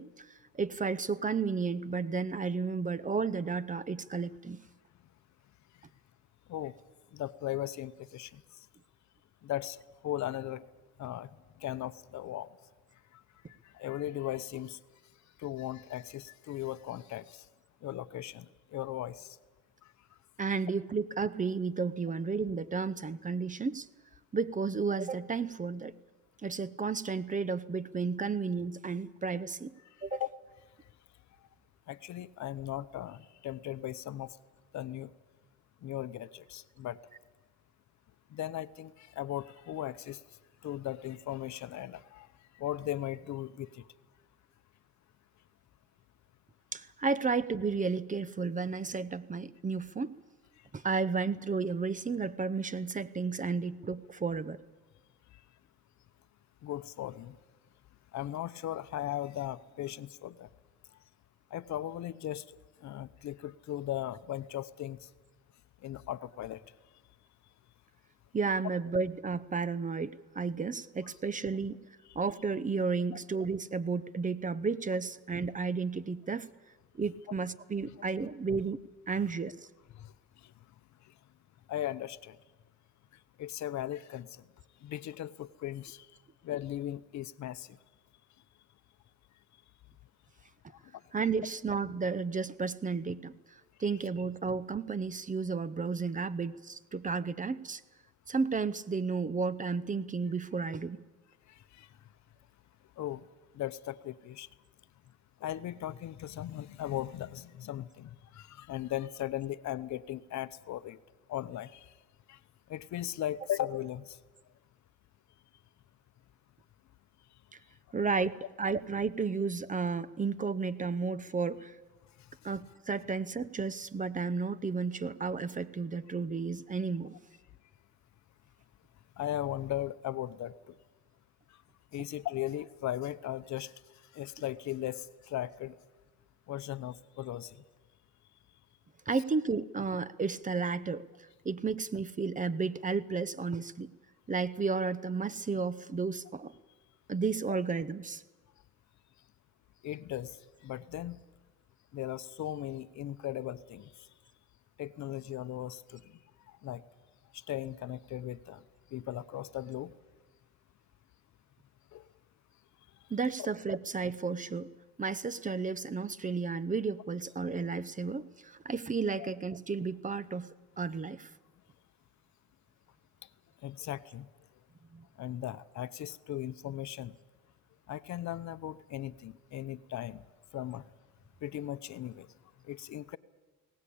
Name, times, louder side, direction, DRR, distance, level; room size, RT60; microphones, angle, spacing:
voice 1, 0.0-4.6 20.4-23.9 24.3-25.9 26.4-29.7 30.0-30.2 46.7-50.1 50.7-54.6 68.3-71.8 72.1-76.5 76.9-78.8 79.1-79.6 91.1-97.8 98.3-101.0 117.9-121.8 122.4-127.1 139.1-143.9 144.3-146.5 147.1-148.2 163.1-164.7 165.0-170.5 170.8-171.3 174.9-175.1, right 4 dB, 25° right, 17 dB, 0.8 m, -33 dB
voice 2, 7.1-8.4 9.4-10.6 11.0-11.3 11.6-12.5 13.1-13.2 13.7-14.8 15.4-17.4 17.8-19.4 30.1-30.3 31.9-34.4 34.7-35.1 35.8-37.0 38.3-40.2 40.6-42.3 42.6-43.8 56.6-57.4 58.1-60.5 61.5-62.6 62.8-65.1 65.8-66.6 79.9-80.1 81.7-82.4 83.4-84.3 84.8-86.1 86.4-87.8 93.8-93.9 101.8-101.9 103.0-103.2 103.5-104.5 105.4-111.0 111.3-111.9 112.3-112.4 112.7-114.2 129.2-130.5 131.9-133.7 134.1-135.8 136.5-137.6 149.8-150.4 150.6-151.2 151.9-153.9 154.8-156.0 156.6-156.8 157.3-158.6 158.9-159.9 161.9-162.0 169.2-169.3 173.6-174.3 175.2-177.1 177.9-180.2 180.5-180.8 181.4-182.3 182.7-183.2, left 13 dB, 55° left, 14 dB, 0.9 m, -37 dB
21.5 x 18.5 x 8.6 m, 1.3 s
supercardioid pair, 90°, 33 cm